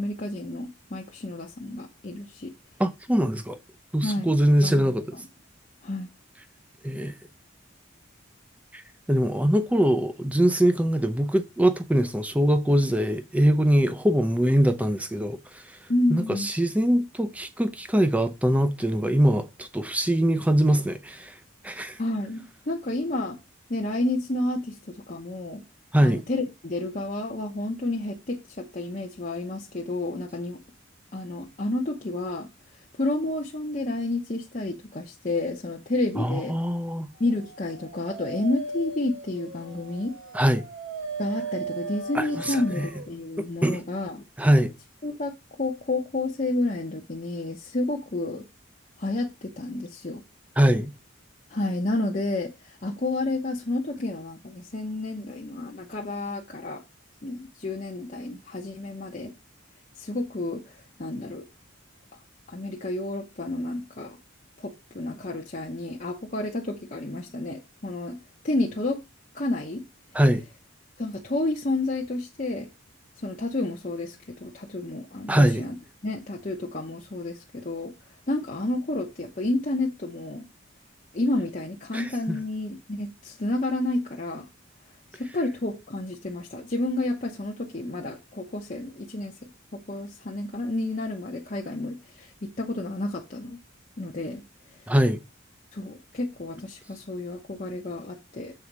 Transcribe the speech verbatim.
アメリカ人のマイク・シノダさんがいるし、あ、そうなんですか。そはい、こ全然知らなかったです。はい。えー、でもあの頃、純粋に考えて、僕は特にその小学校時代、英語にほぼ無縁だったんですけど、うなんかん。自然と聞く機会があったなっていうのが今、ちょっと不思議に感じますね。はい。なんか今、ね、来日のアーティストとかも、あのはい。テレビに出る側は本当に減ってきちゃったイメージはありますけど、なんかに、あの、あの時は、プロモーションで来日したりとかして、そのテレあビであ、見る機会とか、あと エムティービー っていう番組はい。があったりとか、ディズニーチありましャンネルったね。ていうものが、はい。中学校、高校生ぐらいの時にすごく流行ってたんですよ。はい。はい、なので憧れがその時のなんかにせんねんだいの半ばからうんじゅうねんだいの初めまですごくなんだろうアメリカヨーロッパのなんかポップなカルチャーに憧れた時がありましたね。この手に届かないはい。なんか遠い存在としてそのタトゥーもそうですけどタトゥーもあのロはい。シアンねタトゥーとかもそうですけどなんかあの頃ってやっぱインターネットも今みたいに簡単にね、つながらないから、やっぱり遠く感じてました。自分がやっぱりその時、まだ高校生、いちねん生、高校さんねんかなになるまで海外も行ったことがなかったの、ので、はい。そう、結構私はそういう憧れがあって、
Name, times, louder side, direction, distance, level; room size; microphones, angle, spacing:
voice 1, 0.0-2.5 4.0-4.3 4.6-5.0 5.8-6.1 15.9-16.5 22.0-23.4 23.7-25.6 26.0-30.6 31.1-32.5 33.0-36.6 37.2-40.1 41.2-44.2 45.0-48.4 49.0-50.2 51.5-56.8 57.2-59.3 60.0-61.5 62.5-64.2 64.6-68.2 68.4-69.0 69.3-69.8 71.0-72.7 73.2-75.7 76.0-77.9 78.3-80.4 81.1-84.5 85.1-89.4 89.7-93.6 94.0-94.4 95.7-98.5, left 2 dB, 40° left, 0.8 m, -30 dB
voice 2, 2.8-3.6 3.9-5.1 6.8-7.1 8.7-8.8 9.1-15.6 16.1-21.3 21.6-22.0 25.9-26.2 36.2-37.1 40.3-40.6 42.1-42.9 43.4-43.8 44.4-44.7 50.6-50.9 70.1-70.4 75.3-75.6 81.9-82.4 94.9-95.2, right 1 dB, 5° right, 0.6 m, -22 dB
Dog, 37.5-43.1, right 3 dB, 80° right, 1.4 m, -37 dB
6.7 x 4.2 x 6.0 m
head